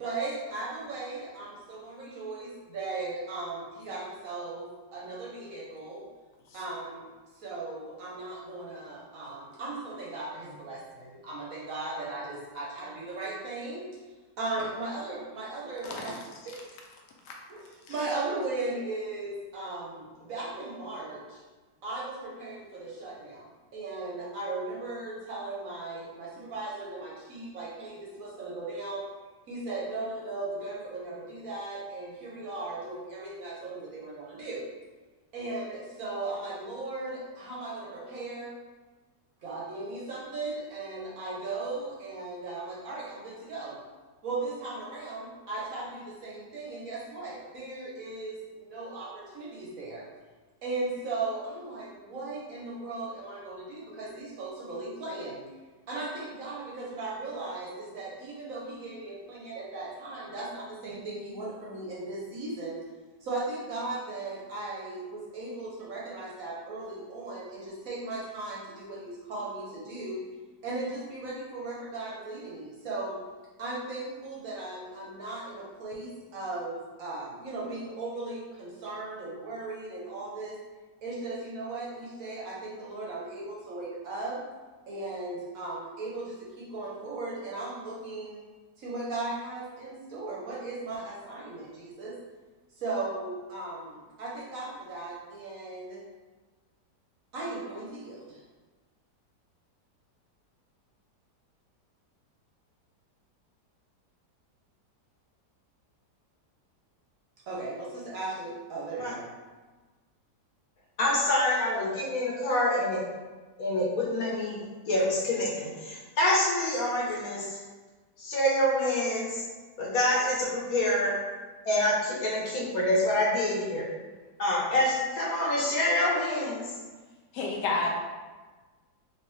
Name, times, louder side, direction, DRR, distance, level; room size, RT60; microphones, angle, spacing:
voice 1, 0.0-6.0 6.5-7.1 7.4-13.8 14.4-16.6 17.5-21.4 21.8-29.1 29.5-34.6 35.3-38.6 39.4-43.8 44.2-50.1 50.6-55.5 55.9-62.8 63.2-70.2 70.6-73.2 73.6-80.6 81.0-84.4 84.9-88.4 88.8-92.2 92.8-96.0 97.3-98.4 107.5-109.2, right 2 dB, 65° right, -5 dB, 0.9 m, -37 dB
voice 2, 111.0-113.0 113.6-117.6 118.2-119.4 119.8-121.1 121.6-123.8 124.4-126.6, left 1 dB, 60° left, -4 dB, 1.2 m, -26 dB
voice 3, 127.3-127.9, left 3 dB, 85° left, 0 dB, 1.2 m, -30 dB
3.3 x 2.7 x 3.0 m, 1.3 s
omnidirectional pair, 1.8 m